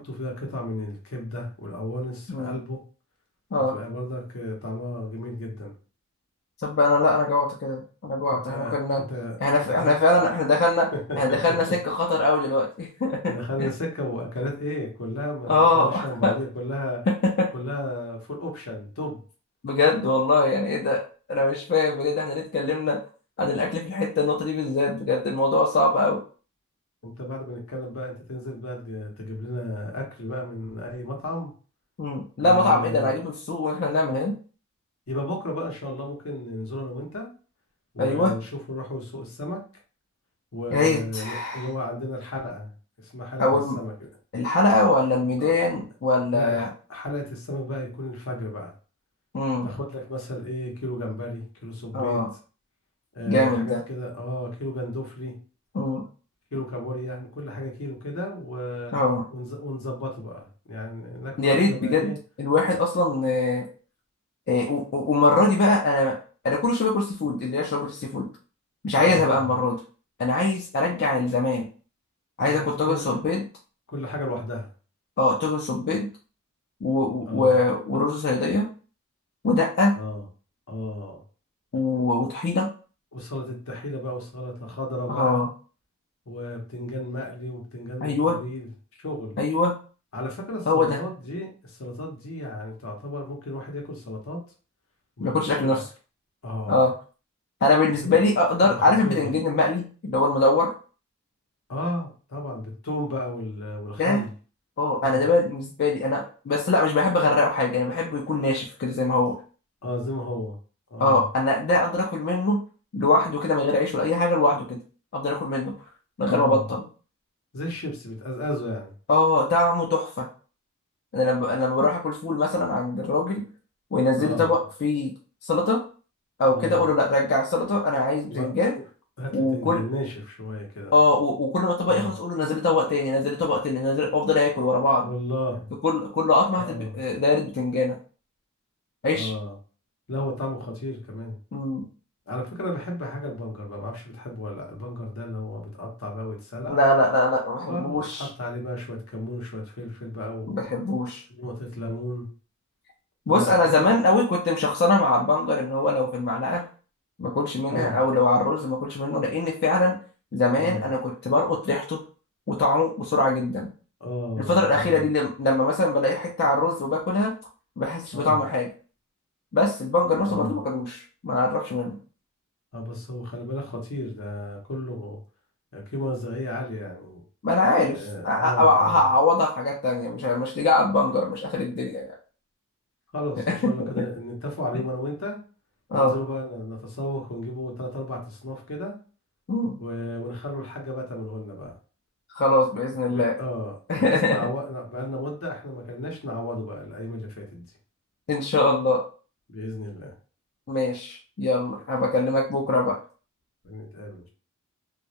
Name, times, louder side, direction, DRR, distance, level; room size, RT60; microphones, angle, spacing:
voice 1, 0.0-2.8 3.7-5.7 8.3-9.3 9.8-9.9 10.9-11.4 11.7-11.8 12.2-12.4 13.2-17.0 17.5-19.2 27.0-31.5 32.4-33.2 35.1-37.3 37.9-39.6 40.5-44.1 45.4-45.5 46.3-48.7 49.6-52.2 53.1-55.4 56.5-59.0 59.3-62.2 68.9-69.5 72.4-73.1 73.9-74.7 77.3-77.6 79.9-80.3 80.7-81.2 83.1-85.4 86.3-88.7 89.0-89.4 90.1-94.4 95.2-95.8 96.4-96.9 98.0-98.2 98.6-99.3 101.7-104.3 105.0-105.2 109.8-110.6 110.9-111.3 116.3-116.7 117.5-118.9 124.2-124.5 126.5-126.8 128.3-128.6 129.2-130.9 131.8-132.1 135.0-135.7 136.6-136.9 139.1-139.6 140.1-141.4 142.3-146.7 147.6-150.7 151.3-152.3 153.3-153.9 157.7-158.0 160.6-160.9 164.0-165.0 168.1-168.4 170.2-170.5 172.7-175.2 175.7-177.2 177.9-179.0 183.1-185.4 185.9-189.0 189.8-191.7 193.1-197.6 199.5-200.1 203.6-204.3, left 1 dB, 80° left, 1 dB, 0.8 m, -33 dB
voice 2, 6.6-9.0 9.4-13.7 15.5-16.3 17.1-17.5 19.6-21.0 21.3-23.0 23.4-26.2 32.0-34.4 38.0-38.3 40.7-41.7 43.4-43.8 44.3-46.7 49.3-49.7 51.9-52.3 53.3-53.8 55.7-56.0 58.9-59.2 61.4-62.1 62.4-63.7 64.5-66.2 66.4-68.3 68.8-69.8 70.2-71.7 72.4-73.4 75.2-76.1 76.8-78.7 79.4-79.9 81.7-82.7 85.1-85.5 88.0-88.4 89.4-89.7 90.7-91.0 95.2-95.8 96.7-96.9 97.6-100.7 104.0-104.2 104.8-109.4 111.0-112.6 112.9-114.8 115.1-115.7 116.2-116.9 119.1-120.3 121.1-123.4 123.9-125.1 125.4-125.8 126.4-128.8 129.3-129.8 130.9-135.1 135.8-138.0 139.0-139.3 141.5-141.9 146.7-148.2 150.5-151.2 153.3-156.6 157.2-160.0 160.3-162.0 162.5-163.7 164.5-167.3 167.8-168.7 169.5-172.0 177.4-182.1 183.5-183.6 184.0-184.1 185.9-186.1 189.5-189.7 192.3-193.3 193.9-194.4 198.3-199.0 200.7-203.0, left 2 dB, 50° left, -1 dB, 0.4 m, -22 dB
2.3 x 2.0 x 2.7 m, 0.36 s
head